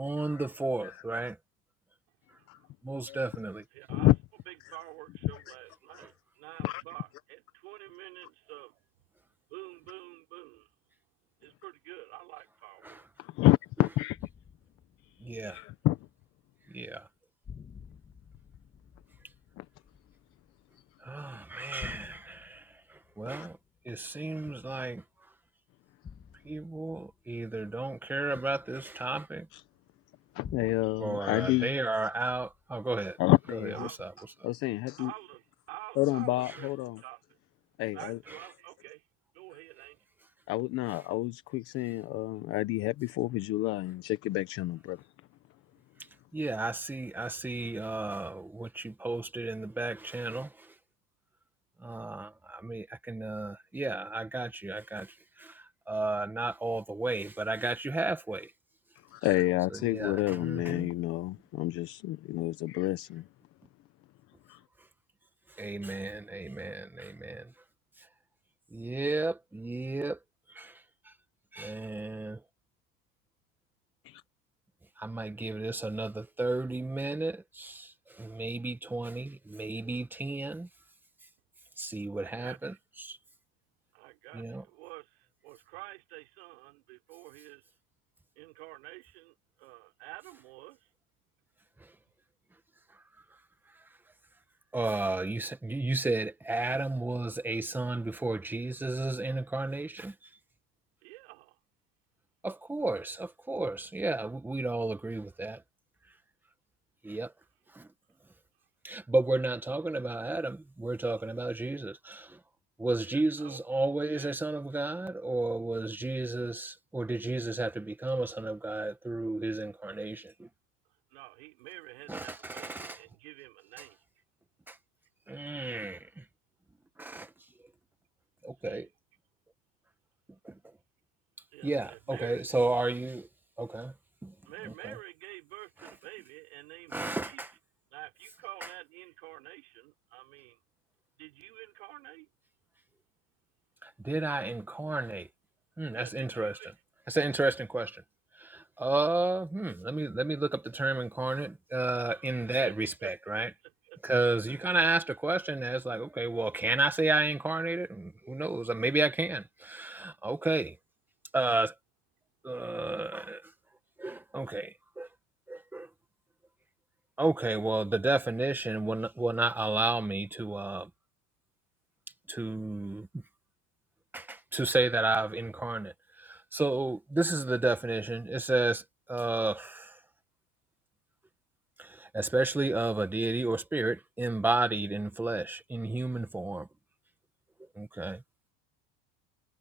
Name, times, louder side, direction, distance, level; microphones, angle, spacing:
voice 1, 0.0-1.4 2.8-3.6 12.8-13.0 15.2-15.6 16.7-17.1 21.0-23.6 23.9-25.0 26.4-29.5 31.0-33.2 33.5-34.1 34.4-34.5 36.4-36.6 40.9-41.0 46.3-50.7 51.8-58.5 59.2-59.4 59.7-60.9 65.5-67.5 68.0-68.1 68.7-70.2 70.5-71.1 71.5-72.4 75.0-80.7 81.8-83.2 84.3-84.6 91.8-91.9 92.9-93.0 94.7-100.2 102.4-105.6 107.0-107.3 107.7-107.9 108.8-112.4 112.8-120.5 122.1-123.0 124.7-124.8 125.3-126.2 127.0-127.3 128.4-128.9 130.4-130.6 131.6-133.3 133.6-133.9 134.2-134.3 134.8-134.9 136.9-137.5 143.8-145.3 145.8-146.7 147.1-148.0 148.3-153.5 154.0-160.8 161.3-161.8 162.4-163.5 164.0-165.1 165.5-165.9 167.2-170.9 172.3-173.2 174.1-180.0 181.8-186.7 187.6-188.2, right 2 dB, 5° right, 1.7 m, -32 dB
voice 2, 2.4-2.7 3.7-4.1 4.5-8.8 9.5-10.7 11.4-13.0 33.7-34.3 35.0-37.4 37.9-39.1 39.3-40.1 82.2-82.8 83.9-87.6 88.4-90.9 101.0-101.6 113.1-113.6 114.0-114.3 121.1-124.0 128.6-128.9 131.5-132.5 134.5-137.5 137.9-140.6 141.2-142.3 145.9-146.7 152.1-152.3 152.6-153.1 153.9-154.0 154.7-154.8, right 22 dB, 90° right, 5.2 m, -48 dB
voice 3, 13.4-14.2 15.5-16.0 19.6-19.7 23.4-23.5 30.3-31.7 33.2-33.9 34.4-35.1 36.0-37.0 37.8-38.2 40.5-45.0 59.1-63.2 64.5-64.6 74.1-74.2, left 17 dB, 45° left, 1.3 m, -29 dB
sound 1, 14.1-16.4 16.7-17.2 17.4-21.2 21.5-25.2 26.0-29.6 30.4-32.0 32.3-32.8, left 6 dB, 20° left, 2.5 m, -52 dB
cardioid pair, 155°, 31 cm